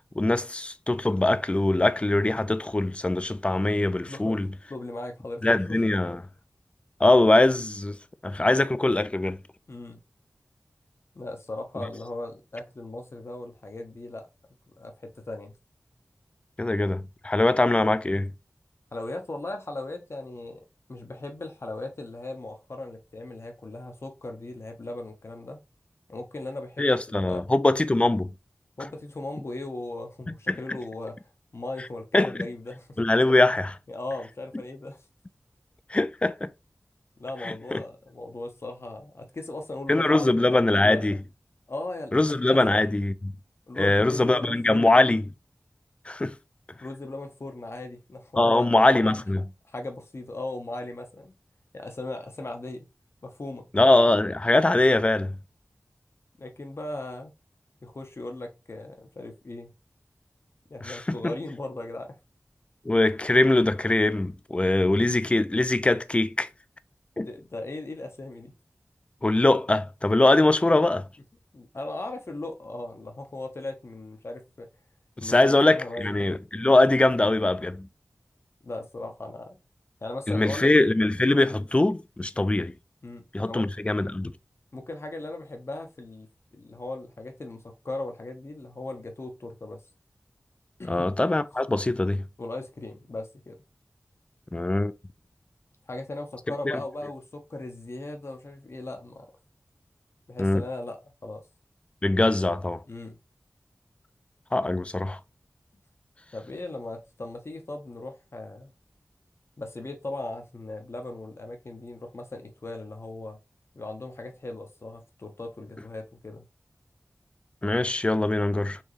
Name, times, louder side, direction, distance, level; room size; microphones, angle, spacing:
voice 1, 0.2-4.5 5.4-6.2 7.0-8.0 8.2-9.4 16.6-18.3 26.8-28.3 30.5-30.6 32.1-32.3 33.0-33.8 35.9-36.5 37.4-37.8 39.9-41.2 42.1-43.3 43.8-45.2 46.1-46.3 48.4-49.4 53.7-55.3 60.8-61.3 62.9-66.5 67.2-67.3 69.2-71.0 75.2-77.9 80.3-82.7 83.3-84.3 90.9-92.2 94.5-94.9 100.4-100.6 102.0-102.8 104.5-105.2 117.6-118.8, left 2 dB, 20° left, 0.4 m, -22 dB
voice 2, 4.0-5.6 6.1-6.2 9.7-10.0 11.1-14.3 14.8-15.5 18.1-18.2 18.9-25.6 26.1-27.4 28.8-31.2 31.5-33.0 33.9-35.0 37.2-41.2 41.7-42.2 42.5-42.9 43.7-45.0 46.8-48.7 49.0-49.2 49.7-51.3 51.7-52.9 53.2-53.7 56.4-57.3 57.8-59.7 60.7-62.2 67.2-68.5 71.5-74.7 75.2-76.3 78.6-79.6 80.0-80.7 83.0-83.7 84.7-86.3 86.5-89.8 90.8-91.1 92.4-93.6 95.9-99.3 100.3-101.4 102.9-103.2 106.3-108.7 109.6-113.4 113.7-116.5, left 2 dB, 55° left, 1.0 m, -38 dB
4.5 x 3.0 x 3.1 m
wide cardioid pair, 55°, 5 cm